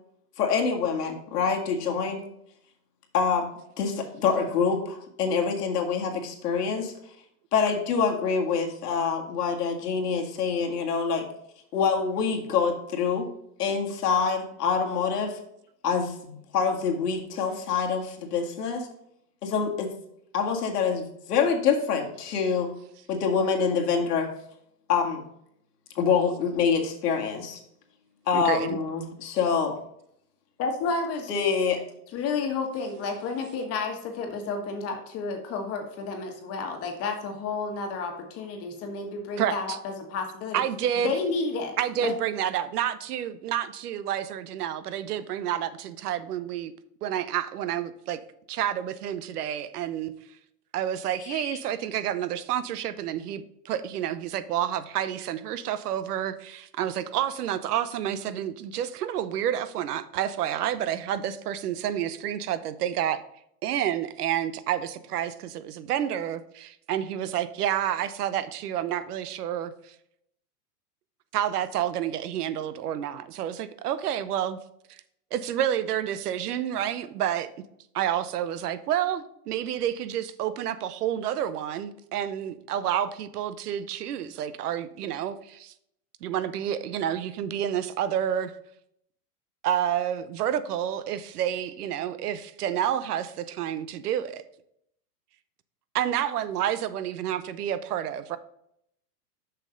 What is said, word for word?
for any women, right, to join uh, this dark group and everything that we have experienced. But I do agree with uh, what uh, Jeannie is saying, you know, like what we go through inside automotive as part of the retail side of the business is a, it's, I will say that it's very different to what the women in the vendor um, world may experience. Um, so that's why I was the, really hoping, like, wouldn't it be nice if it was opened up to a cohort for them as well? Like, that's a whole nother opportunity. So maybe bring Correct. that up as a possibility. I did. They need it. I did bring that up, not to not to Liza or Danelle, but I did bring that up to Ted when we when I when I like chatted with him today, and I was like, hey, so I think I got another sponsorship. And then he put, you know, he's like, well, I'll have Heidi send her stuff over. I was like, awesome, that's awesome. I said, and just kind of a weird F Y I, but I had this person send me a screenshot that they got in, and I was surprised because it was a vendor. And he was like, yeah, I saw that too. I'm not really sure how that's all going to get handled or not. So I was like, okay, well, it's really their decision, right? But I also was like, well, maybe they could just open up a whole nother one and allow people to choose. Like, are, you know, you want to be, you know, you can be in this other uh, vertical if they, you know, if Danelle has the time to do it. And that one, Liza wouldn't even have to be a part of, right?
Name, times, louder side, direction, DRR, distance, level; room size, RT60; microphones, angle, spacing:
voice 1, 0.4-2.2 3.1-3.5 3.8-6.9 7.5-11.3 11.7-13.3 13.6-15.4 15.8-18.9 19.4-19.9 20.3-22.7 23.1-24.3 24.9-25.2 26.0-27.6 28.3-29.8 31.3-31.8 51.3-51.6, left 6 dB, 80° left, 1 dB, 2.0 m, -26 dB
voice 2, 28.3-28.8 39.4-39.8 40.5-41.1 41.8-46.7 47.0-48.2 48.5-50.1 50.7-63.2 63.6-69.9 71.3-74.6 75.3-77.5 77.9-85.7 86.2-88.5 89.6-94.4 95.9-98.4, right 10 dB, 75° right, 14 dB, 0.9 m, -29 dB
voice 3, 30.6-31.3 32.1-40.6 41.0-41.7 42.0-42.2, left 4 dB, 30° left, 4 dB, 1.4 m, -31 dB
6.8 x 5.8 x 5.1 m, 0.73 s
hypercardioid pair, 140°, 46 cm